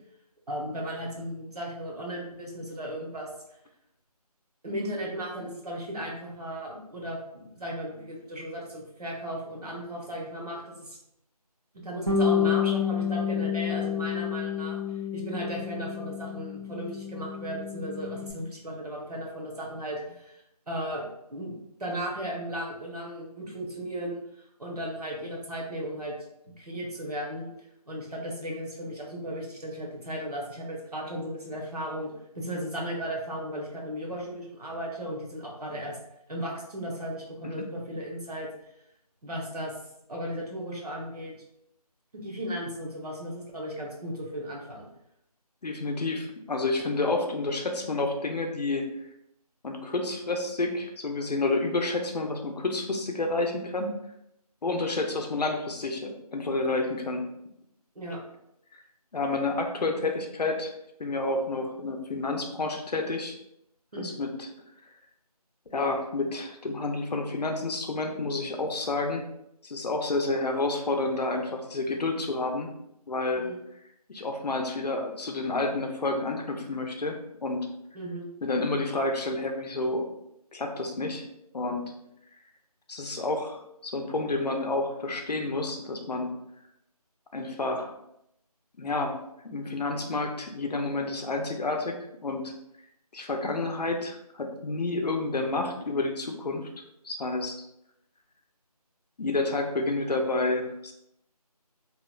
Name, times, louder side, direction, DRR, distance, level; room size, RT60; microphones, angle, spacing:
voice 1, 0.5-3.3 4.6-11.0 11.7-14.8 15.1-20.3 20.7-21.0 21.3-24.2 24.6-26.1 26.6-27.5 27.9-36.0 36.3-38.5 39.2-39.7 40.1-41.4 42.1-44.9 54.7-54.9 57.9-58.2 63.9-64.2 73.4-73.6 77.9-78.3, equal, 75° right, -2 dB, 0.9 m, -36 dB
Bass guitar, 12.1-18.3, left 7 dB, 35° right, 0.4 m, -29 dB
voice 2, 45.6-48.9 49.6-53.9 54.6-57.3 58.7-58.8 59.1-60.7 61.0-63.4 64.0-64.3 65.7-69.3 69.6-72.7 73.1-73.5 74.1-77.6 78.4-80.1 80.5-81.3 81.5-81.9 82.9-86.4 87.3-87.9 88.8-89.2 89.4-92.5 93.1-96.7 97.0-97.6 99.2-100.9, left 2 dB, 90° left, 3 dB, 0.5 m, -29 dB
2.8 x 2.1 x 2.3 m, 0.79 s
figure-of-eight pair, 175°, 20 cm